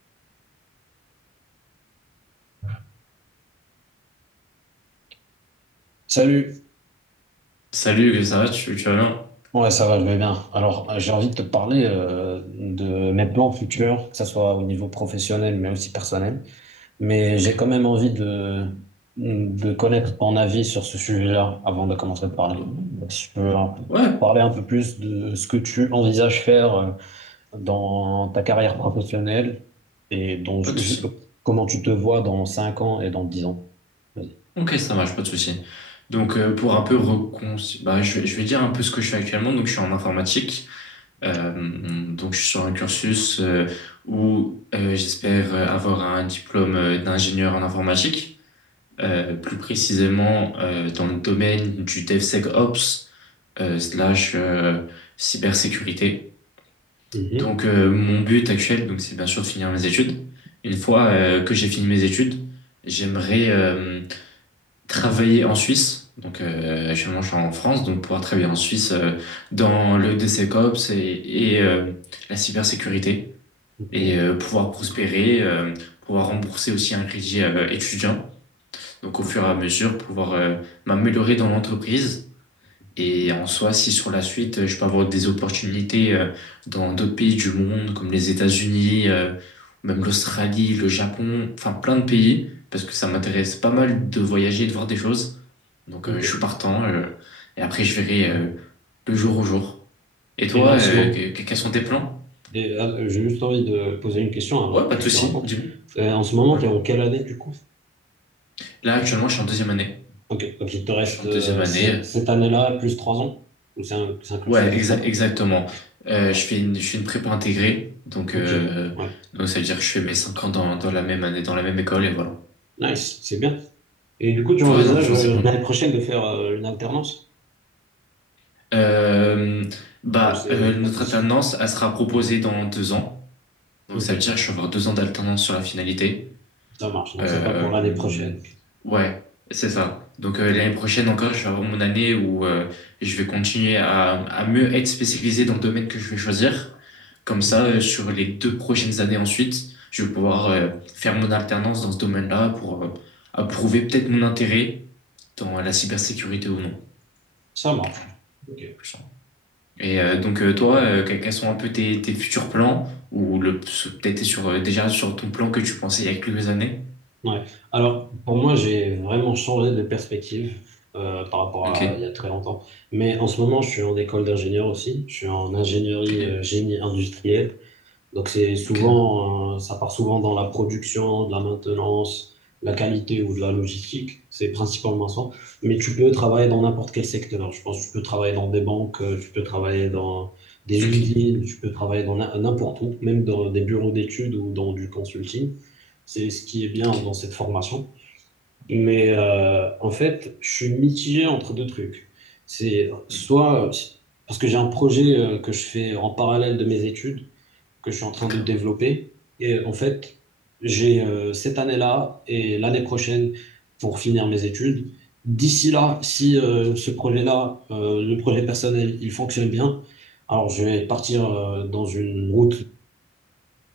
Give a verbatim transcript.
Salut. Salut, ça va, tu, tu vas bien? Ouais, ça va, je vais bien. Alors, euh, j'ai envie de te parler euh, de mes plans futurs, que ce soit au niveau professionnel, mais aussi personnel. Mais j'ai quand même envie de, de connaître ton avis sur ce sujet-là avant de commencer à parler. Donc, si tu peux un peu Ouais, parler un peu plus de ce que tu envisages faire euh, dans ta carrière professionnelle et dans, pas de souci. comment tu te vois dans cinq ans et dans dix ans. Vas-y. Ok, ça marche, pas de souci. Donc, euh, pour un peu reconci... bah, je vais, je vais dire un peu ce que je fais actuellement. Donc, je suis en informatique. Euh, donc, je suis sur un cursus euh, où euh, j'espère avoir un diplôme euh, d'ingénieur en informatique. Euh, plus précisément euh, dans le domaine du DevSecOps euh, slash euh, cybersécurité. Mhm. Donc, euh, mon but actuel, donc, c'est bien sûr de finir mes études. Une fois euh, que j'ai fini mes études, j'aimerais euh, travailler en Suisse. Donc, euh, actuellement, je suis en France, donc pouvoir travailler en Suisse euh, dans le DevSecOps et, et euh, la cybersécurité et Ok. euh, pouvoir prospérer, euh, pouvoir rembourser aussi un crédit euh, étudiant. Donc, au fur et à mesure, pouvoir euh, m'améliorer dans l'entreprise. Et en soi, si sur la suite, euh, je peux avoir des opportunités euh, dans d'autres pays du monde, comme les États-Unis, euh, même l'Australie, le Japon, enfin plein de pays, parce que ça m'intéresse pas mal de voyager et de voir des choses. Donc euh, je suis Ok. partant, euh, et après je verrai euh, le jour au jour. Et Et toi, en ce euh, moment, que- que- quels sont tes plans? Et, euh, j'ai juste envie de poser une question Ouais, avant pas de que tu souci, répondes. dis-moi. Euh, en ce moment, tu es en quelle année du coup? Là, actuellement, je suis en deuxième année. Ok, donc il te Je suis reste en deuxième euh, année. ce- cette année-là plus trois ans? Ou c'est un, c'est un Ouais, cursus de exa- trois? exactement. Euh, je fais une, je fais une prépa intégrée, donc, Ok, euh, ouais. donc ça veut dire que je fais mes cinq ans dans, dans la même année, dans la même école, et voilà. Nice, c'est bien. Et du coup, tu Ouais, non, envisages franchement, c'est euh, cool. l'année prochaine de faire euh, une alternance? Euh, Ou bah, euh, c'est pas notre possible? alternance, elle sera proposée dans deux ans. Donc Ok, ça veut dire que je vais avoir deux ans d'alternance sur la finalité. ça marche. Donc c'est pas pour l'année Euh, prochaine. ouais, c'est ça. Donc euh, l'année prochaine encore, je vais avoir mon année où euh, je vais continuer à, à mieux être spécialisé dans le domaine que je vais choisir. Comme ça, euh, sur les deux prochaines années ensuite, je vais pouvoir euh, faire mon alternance dans ce domaine-là pour euh, approuver peut-être mon intérêt dans la cybersécurité ou non. Ça marche. Ok. Et euh, donc euh, toi, euh, que- quels sont un peu tes, tes futurs plans ou le peut-être t'es sur euh, déjà sur ton plan que tu pensais il y a quelques années? Ouais. Alors, pour moi, j'ai vraiment changé de perspective euh, par rapport Ok, à il y a très longtemps. Mais en ce moment, je suis en école d'ingénieur aussi. Je suis en ingénierie euh, ok, génie industriel. Donc, c'est ok, souvent, euh, ça part souvent dans la production, de la maintenance, la qualité ou de la logistique. C'est principalement ça. Mais tu peux travailler dans n'importe quel secteur. Je pense que tu peux travailler dans des banques, euh, tu peux travailler dans des ok, usines, tu peux travailler dans n'im- n'importe où, même dans des bureaux d'études ou dans du consulting. C'est ce qui est bien dans cette formation. Mais euh, en fait, je suis mitigé entre deux trucs. C'est soit parce que j'ai un projet euh, que je fais en parallèle de mes études, que je suis en train de d'accord, développer. Et en fait, j'ai euh, cette année-là et l'année prochaine pour finir mes études. D'ici là, si euh, ce projet-là, euh, le projet personnel, il fonctionne bien, alors je vais partir euh, dans une route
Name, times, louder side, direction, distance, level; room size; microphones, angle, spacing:
voice 1, 6.1-6.5 9.5-18.8 19.2-23.9 24.2-29.6 30.1-31.1 31.5-33.6 34.2-34.3 57.1-57.5 73.8-74.1 96.1-96.4 100.5-101.2 102.5-104.8 105.1-105.5 106.0-107.6 110.3-113.4 113.8-115.0 116.3-116.4 118.4-118.6 119.0-119.1 122.8-123.6 124.2-127.2 130.3-131.3 133.9-134.2 136.8-138.4 147.5-147.6 157.6-158.0 158.5-158.7 167.2-170.6 170.9-177.5 178.1-182.3 182.6-190.3 190.7-195.5 196.1-197.9 198.7-202.0 202.5-203.9 204.3-207.2 207.8-209.0 209.4-210.1 210.6-213.5 213.8-214.9 215.2-222.6, right 2 dB, 35° right, 0.6 m, -22 dB
voice 2, 7.7-9.2 17.3-17.5 22.6-22.7 23.9-24.2 30.6-31.1 34.6-48.3 49.0-53.0 53.6-56.2 57.3-60.2 60.6-62.5 62.8-64.3 64.9-72.0 72.3-73.2 73.9-78.3 78.7-82.2 83.0-89.5 89.8-95.3 95.9-98.5 99.1-99.7 100.4-102.1 104.7-105.7 106.5-106.6 108.6-109.9 111.1-112.0 114.5-118.9 119.3-122.3 124.7-125.3 128.7-133.1 133.9-136.2 137.2-138.3 138.8-139.1 139.5-146.7 146.9-152.9 153.3-154.8 155.4-156.8 158.8-158.9 159.8-166.8 171.6-171.9 176.2-176.3 178.7-178.9 190.8-191.0 208.2-208.5, left 2 dB, 80° left, 2.7 m, -21 dB
8.5 x 5.4 x 7.3 m
head